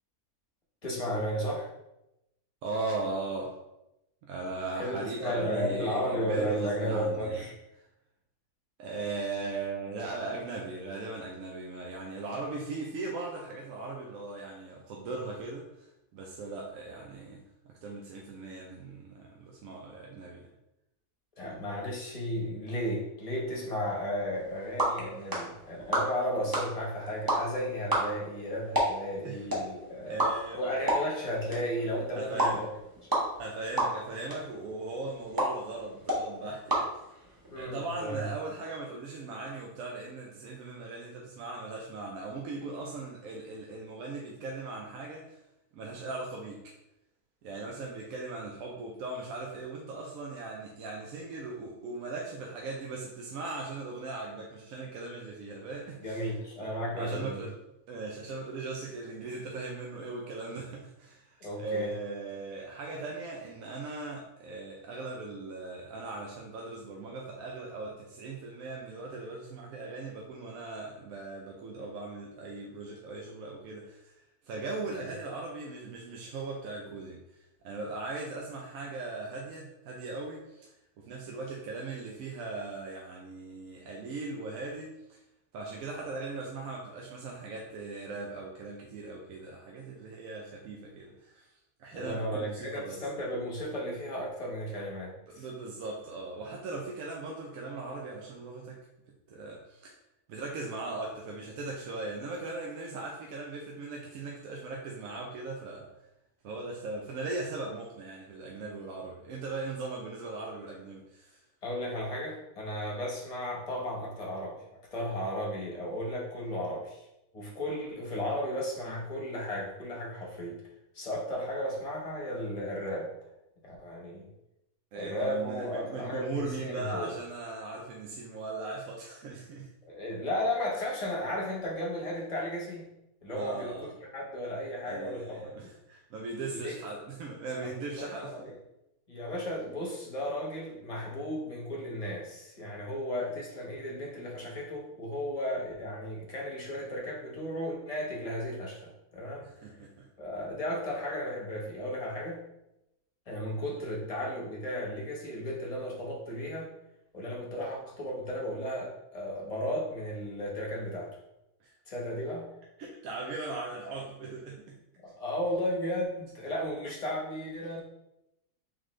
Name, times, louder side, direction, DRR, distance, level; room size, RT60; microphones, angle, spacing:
voice 1, 0.8-1.7 4.7-7.5 21.4-30.2 30.5-32.7 33.1-33.2 37.5-38.3 56.0-57.4 61.4-61.9 91.9-95.5 111.6-114.6 114.9-117.1 117.3-120.6 120.9-123.1 123.6-124.3 124.9-127.1 129.9-132.8 133.2-133.7 134.1-135.7 136.5-136.8 137.6-138.5 139.1-149.5 150.2-152.4 153.3-156.7 157.1-161.1 161.9-162.5 165.0-167.8, equal, 30° left, -3 dB, 0.8 m, -34 dB
voice 2, 2.6-3.5 4.2-7.4 8.8-17.4 17.8-20.4 29.2-29.4 30.1-30.6 32.1-32.7 33.4-36.9 37.6-45.4 45.7-46.6 47.4-56.3 56.6-57.5 57.9-74.2 74.4-80.7 81.0-85.2 85.5-91.5 91.8-93.0 95.3-98.8 99.3-99.9 100.3-105.9 106.4-111.4 124.9-129.7 133.4-133.9 134.8-138.3 149.4-150.1 153.7-153.8 161.6-161.7 162.8-164.8, right 3 dB, 70° right, -1 dB, 0.9 m, -39 dB
sound 1, 24.3-37.6, right 1 dB, 25° right, 0.5 m, -33 dB
4.0 x 3.1 x 3.1 m, 0.88 s
omnidirectional pair, 1.6 m